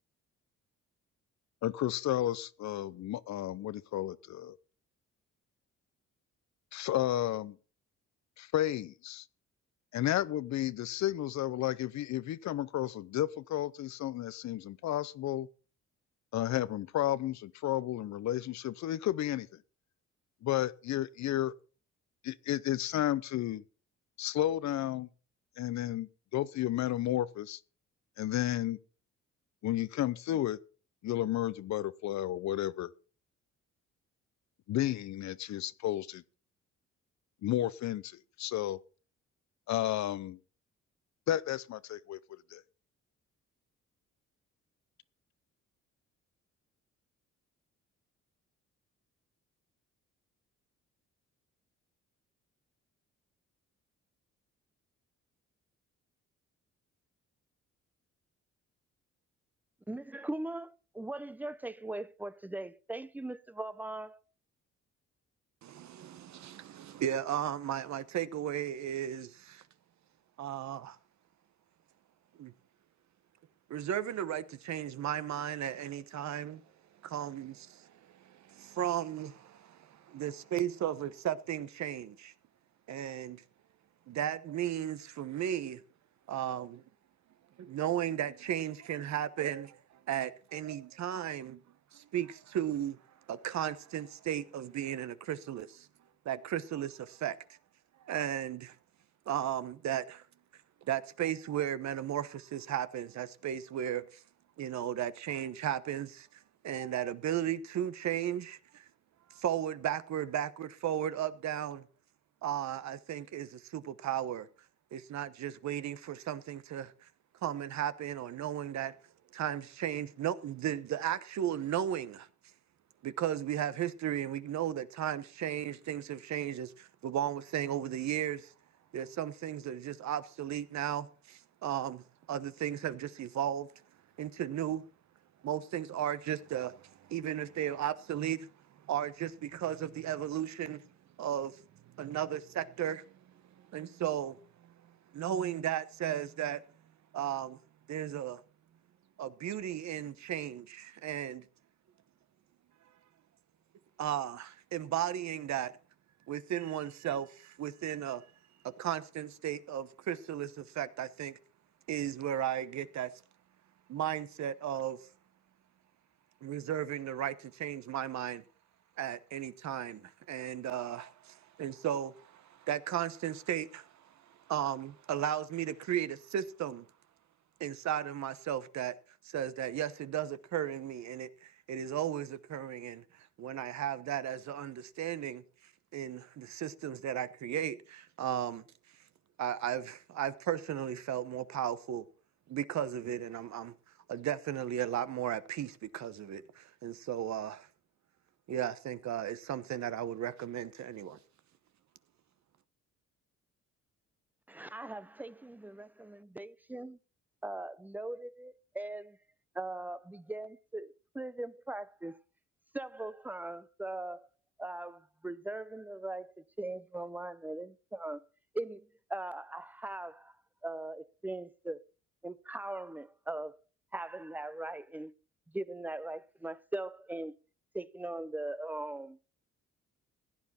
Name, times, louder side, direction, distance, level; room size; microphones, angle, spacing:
voice 1, 1.6-4.6 6.7-7.6 8.4-9.2 9.9-15.5 16.3-19.5 20.4-21.5 22.2-23.6 24.2-25.1 25.6-27.6 28.2-28.8 29.6-30.6 31.0-32.9 34.7-36.2 37.4-38.8 39.7-40.4 41.3-42.2 42.5-42.6, left 13 dB, 65° left, 0.7 m, -32 dB
voice 2, 59.9-64.2 204.5-207.0 207.4-209.2 209.5-212.2 212.7-214.3 214.6-218.2 218.5-220.4 220.6-221.8 222.2-223.6 223.9-225.1 225.5-227.4 227.7-229.2, right 2 dB, 5° right, 0.6 m, -40 dB
voice 3, 65.6-69.6 70.4-71.0 72.4-72.5 73.7-76.6 77.0-82.3 82.9-83.4 84.1-85.8 86.3-86.8 87.6-89.8 90.1-91.6 91.9-93.0 93.3-95.9 96.2-97.4 98.0-98.7 99.3-100.2 100.9-104.2 104.6-106.3 106.6-108.8 109.3-111.9 112.4-114.5 114.9-116.9 117.4-118.9 119.3-122.3 123.0-128.5 128.9-133.7 134.2-134.8 135.4-138.5 138.9-140.8 141.2-141.6 142.0-143.1 143.7-144.4 144.6-144.7 145.1-146.6 147.1-147.6 147.9-148.4 149.2-151.4 154.0-155.7 156.3-158.2 158.6-161.4 161.9-163.1 163.9-165.0 166.4-168.4 169.0-173.9 174.5-176.9 177.6-178.9 179.2-183.0 183.4-185.4 185.9-188.6 189.4-192.0 192.5-193.7 194.1-197.7 198.5-201.2, right 10 dB, 65° right, 1.0 m, -35 dB
16.0 x 9.7 x 4.3 m
cardioid pair, 90°, 30 cm